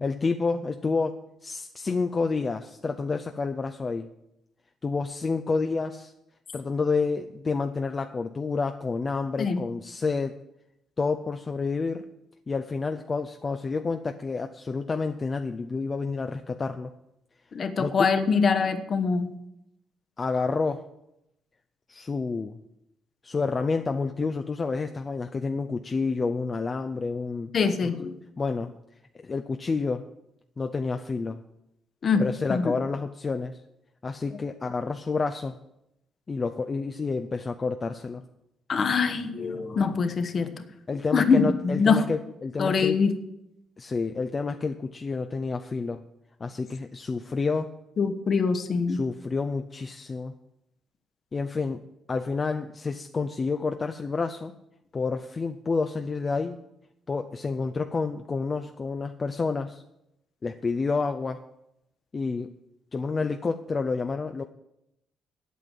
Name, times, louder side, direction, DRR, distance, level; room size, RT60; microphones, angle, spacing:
voice 1, 0.0-4.1 4.8-6.1 6.5-10.4 11.0-12.1 12.5-16.9 17.8-18.1 20.2-20.8 21.9-22.6 23.2-27.5 28.4-28.7 29.2-30.1 30.6-31.4 32.2-33.6 34.0-35.6 36.3-38.2 40.9-43.0 43.8-46.0 46.4-47.7 48.9-50.3 51.3-51.8 52.1-54.5 54.9-56.6 57.1-59.8 60.4-61.4 62.1-62.5 62.9-64.4, left 4 dB, 35° left, 6 dB, 0.6 m, -29 dB
voice 2, 17.5-19.3 27.5-28.1 32.0-32.7 38.7-40.6 41.1-42.0 42.6-43.2 48.0-49.0, left 5 dB, 50° left, 8 dB, 1.1 m, -24 dB
9.2 x 8.4 x 7.5 m, 0.85 s
cardioid pair, 90°, 0 cm